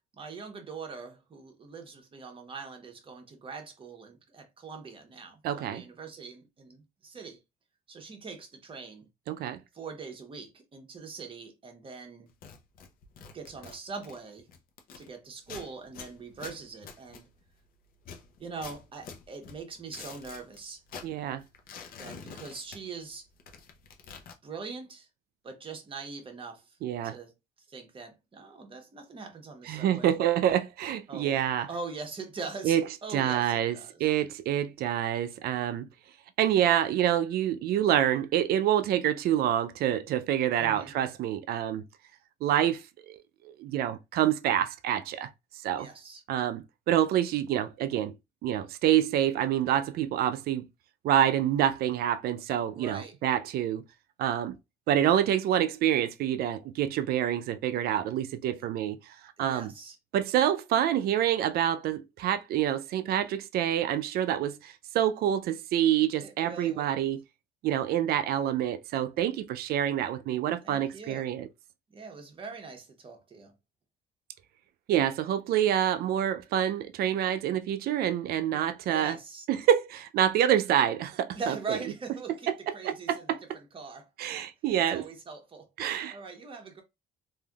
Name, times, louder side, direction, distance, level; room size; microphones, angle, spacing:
voice 1, 0.1-7.4 7.9-9.1 9.7-12.3 13.3-14.5 15.0-17.3 18.4-20.8 22.0-23.3 24.4-25.1 25.4-26.8 27.0-27.3 27.7-30.2 31.1-31.4 31.7-34.0 40.6-41.0 45.7-46.2 52.7-53.2 59.4-60.0 66.2-66.8 70.6-71.3 71.9-73.5 78.5-79.4 81.3-84.1 84.3-84.5 84.9-86.8, right 4 dB, 30° right, 1.0 m, -42 dB
voice 2, 5.4-5.8 9.3-9.6 21.0-21.4 26.8-27.2 29.7-31.7 32.6-32.8 33.1-35.9 36.4-41.8 42.4-43.2 43.4-45.3 45.6-45.9 46.3-48.1 48.4-50.6 51.0-53.8 54.2-54.5 54.9-59.0 59.4-59.7 60.1-67.2 67.6-71.5 74.9-79.2 79.5-81.5 82.8-83.4 84.2-85.0 85.8-86.2, right 11 dB, 65° right, 0.4 m, -27 dB
Tearing T-Shirt Cloth, 12.3-15.1 15.4-17.6 18.0-20.6 20.9-23.1 23.4-24.3, left 6 dB, 60° left, 0.7 m, -47 dB
3.3 x 2.6 x 2.3 m
cardioid pair, 110°, 17 cm